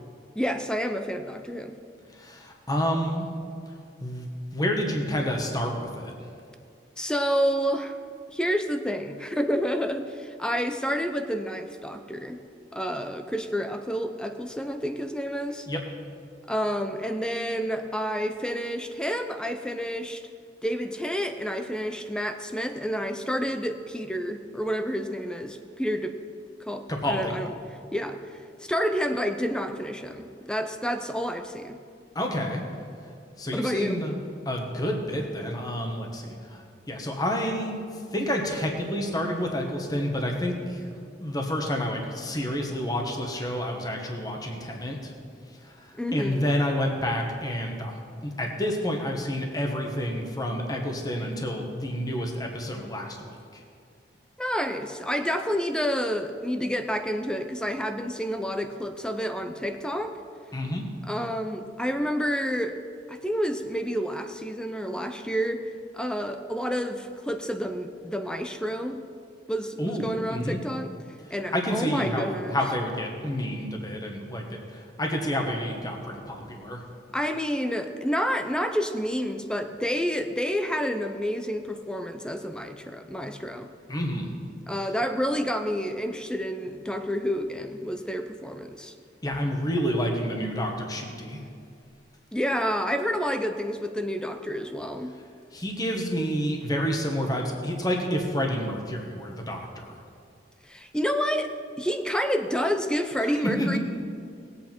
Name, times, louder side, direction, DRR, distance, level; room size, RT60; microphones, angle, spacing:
voice 1, 0.4-1.8 7.0-8.0 8.3-12.4 12.7-15.7 16.5-20.2 20.6-26.2 26.6-27.5 27.9-28.2 28.6-31.8 33.5-34.0 46.0-46.5 54.4-60.1 61.0-62.8 63.1-65.6 65.9-69.0 69.5-70.9 71.3-72.6 77.1-83.7 84.7-88.9 92.3-95.1 100.7-103.8, equal, 5° left, 7 dB, 0.6 m, -29 dB
voice 2, 2.1-3.3 4.0-6.1 15.7-15.8 26.9-27.3 32.1-32.6 33.4-34.1 34.4-37.8 38.1-40.8 41.2-45.1 45.6-48.0 48.4-53.3 60.5-60.8 69.8-70.6 71.5-76.8 83.9-84.3 89.2-91.4 95.5-99.9 103.2-103.8, equal, 20° left, 2 dB, 1.3 m, -29 dB
19.5 x 8.4 x 4.5 m, 2.3 s
head